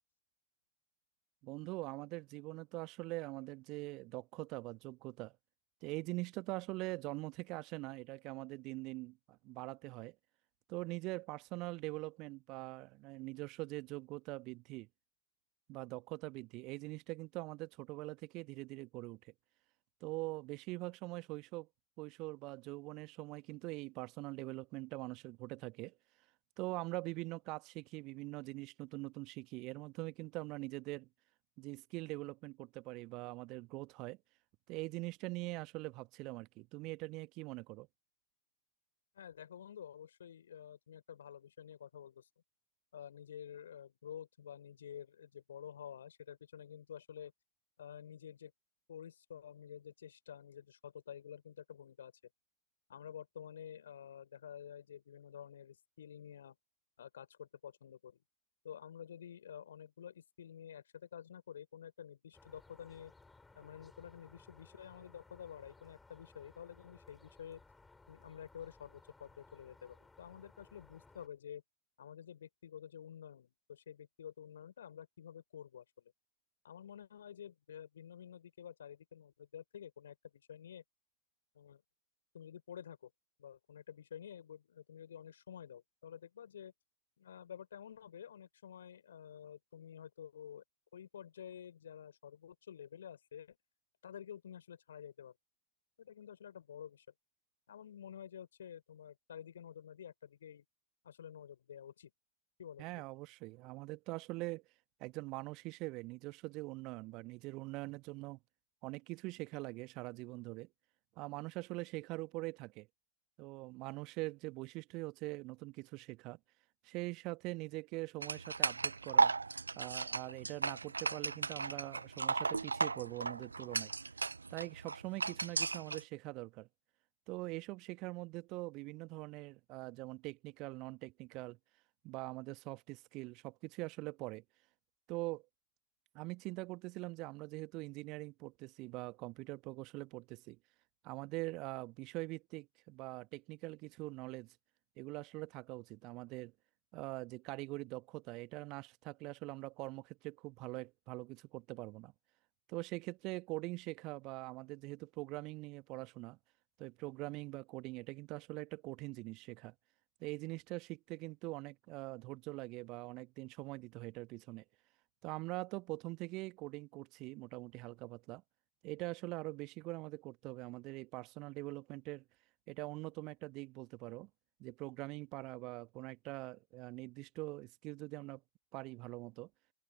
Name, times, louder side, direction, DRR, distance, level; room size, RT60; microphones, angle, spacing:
voice 1, 1.4-5.3 5.8-10.1 10.7-14.9 15.7-19.3 20.0-21.7 22.0-25.9 26.6-31.1 31.6-34.2 34.7-37.9 102.8-104.6 105.0-108.4 108.8-110.7 111.2-112.9 113.4-116.4 116.8-119.3 119.7-123.9 124.5-126.7 127.3-131.6 132.0-134.4 135.1-135.4 136.1-140.6 141.0-144.6 145.0-146.5 146.9-152.1 152.7-156.4 156.8-159.7 160.2-164.6 165.2-168.4 168.8-172.2 172.7-174.3 174.6-178.4 178.7-179.5, right 23 dB, 40° right, 1.4 m, -43 dB
voice 2, 39.1-42.3 42.9-47.3 47.8-48.5 48.9-52.1 52.9-56.6 57.0-58.2 58.6-63.1 63.5-67.6 68.1-71.6 72.0-76.1 76.6-80.8 81.5-81.8 82.3-83.1 83.4-86.7 87.2-90.6 90.9-93.6 94.0-95.4 96.0-97.0 97.7-100.6 101.0-102.1 102.6-103.1, left 9 dB, 65° left, 4.7 m, -50 dB
sound 1, 62.3-71.3, left 3 dB, 10° left, 7.6 m, -62 dB
sound 2, 118.2-126.0, right 4 dB, 75° right, 0.3 m, -35 dB
open air
figure-of-eight pair, 90°, 0 cm